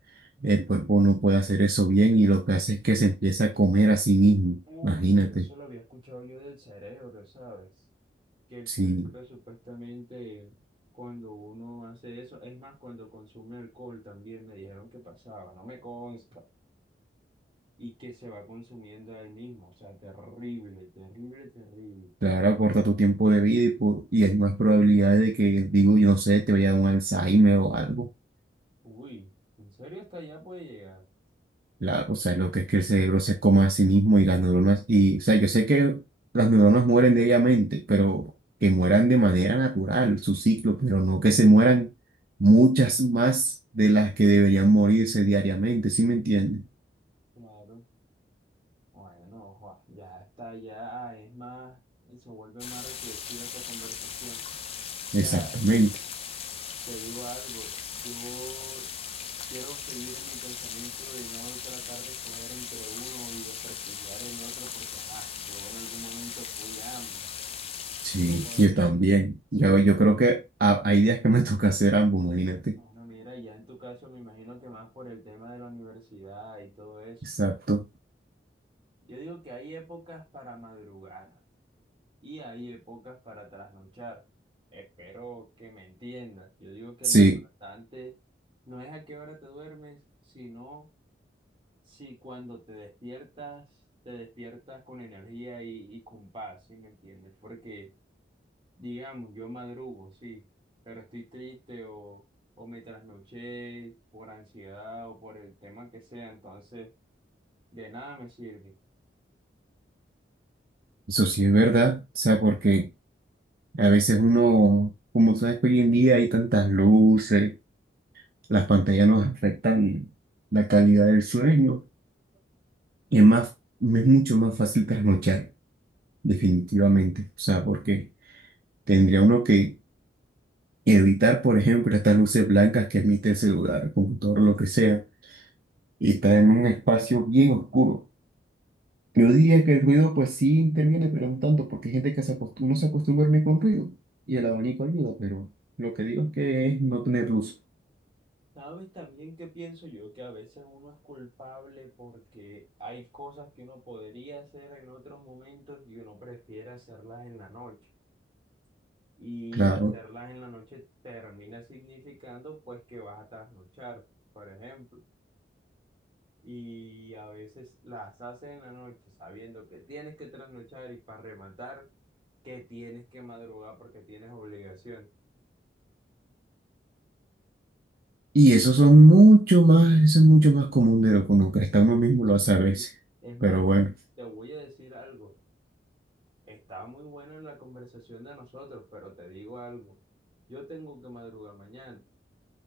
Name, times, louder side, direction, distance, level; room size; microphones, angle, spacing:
voice 1, 0.4-5.5 8.7-9.1 22.2-28.1 31.8-36.0 36.3-38.3 38.6-41.9 42.4-46.6 55.1-55.9 68.0-72.8 77.2-77.8 87.0-87.4 111.1-112.9 113.7-117.6 118.5-120.1 120.5-121.8 123.1-123.5 123.8-125.5 126.2-128.4 128.9-129.8 130.9-135.4 136.0-138.0 139.1-143.9 144.3-145.5 145.8-147.5 159.6-159.9 178.3-182.9 183.4-183.9, right 2 dB, 55° right, 0.8 m, -21 dB
voice 2, 4.7-7.7 8.5-10.6 10.9-16.5 17.8-22.1 28.8-31.1 47.3-47.8 48.9-54.4 55.2-55.6 56.9-58.9 59.5-67.3 68.4-69.0 72.7-77.3 79.0-81.4 82.2-84.2 84.7-87.3 87.6-88.2 88.7-90.9 91.9-93.7 94.0-97.9 98.8-100.5 100.8-102.2 102.6-106.9 107.7-108.7 148.5-157.8 159.2-164.0 164.3-165.0 166.4-171.9 172.4-175.1 182.4-182.8 183.2-183.6 184.2-185.3 186.4-190.0 190.5-192.1, right 1 dB, 30° right, 2.9 m, -44 dB
sound 1, 52.6-68.7, left 8 dB, 35° left, 0.6 m, -38 dB
5.7 x 4.7 x 3.9 m
head